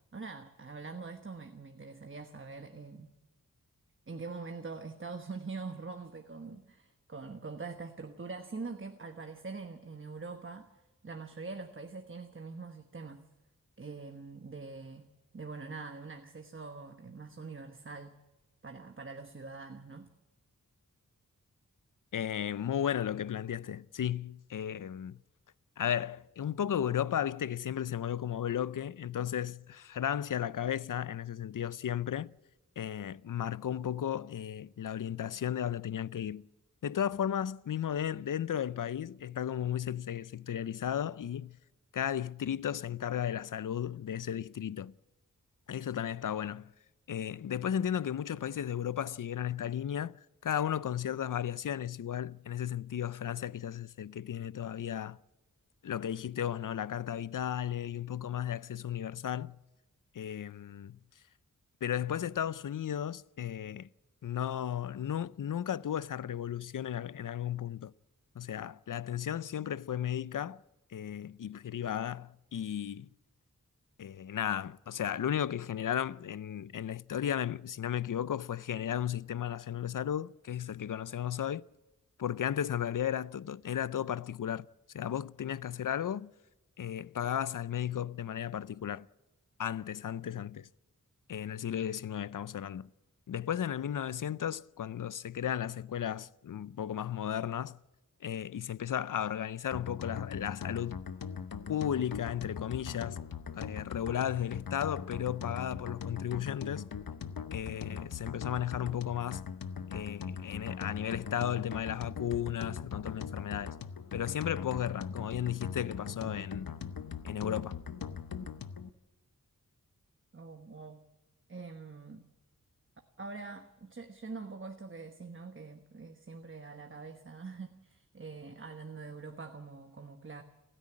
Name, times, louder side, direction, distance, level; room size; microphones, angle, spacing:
voice 1, 0.1-3.1 4.1-10.7 11.0-13.2 13.8-18.2 18.6-20.1 120.3-121.0 121.5-122.3 123.2-130.4, right 4 dB, 35° right, 1.2 m, -44 dB
voice 2, 22.1-25.2 25.8-32.3 32.8-36.4 36.8-41.6 41.9-44.9 45.7-46.7 47.1-50.2 50.4-55.2 55.8-59.6 60.1-61.0 61.8-63.9 64.2-67.9 68.3-70.6 70.9-73.1 74.0-81.6 82.2-84.7 84.9-86.3 86.8-89.1 89.6-90.7 91.3-92.9 93.3-97.8 98.2-101.0 101.7-103.2 103.6-106.8 107.5-109.5 109.9-113.8 114.1-116.8 117.2-117.8, left 9 dB, 65° left, 0.6 m, -34 dB
The Plan - Upbeat Loop - (No Voice Edit), 99.7-118.9, left 6 dB, 90° left, 1.0 m, -41 dB
29.5 x 10.5 x 8.6 m
wide cardioid pair, 105°, 34 cm